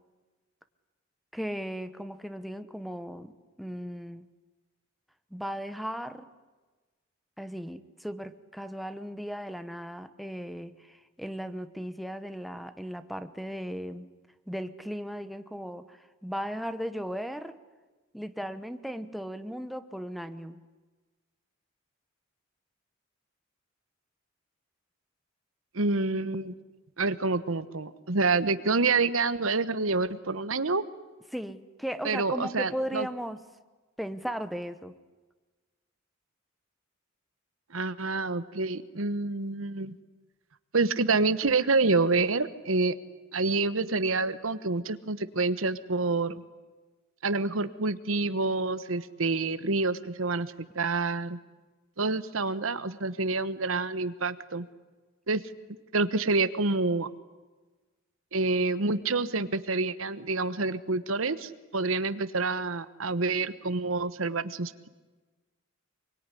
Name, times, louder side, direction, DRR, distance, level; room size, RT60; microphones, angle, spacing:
voice 1, 1.3-4.3 5.3-6.3 7.4-14.1 14.5-17.6 18.1-20.6 31.3-33.4 34.0-35.0, equal, ahead, 10 dB, 1.0 m, -37 dB
voice 2, 25.7-26.5 27.0-30.8 32.0-33.1 37.7-39.9 40.7-43.0 43.3-46.4 47.2-51.4 52.0-54.6 55.3-55.4 55.9-57.1 58.3-64.9, right 3 dB, 80° right, 14 dB, 1.2 m, -27 dB
25.0 x 23.5 x 10.0 m, 1.3 s
head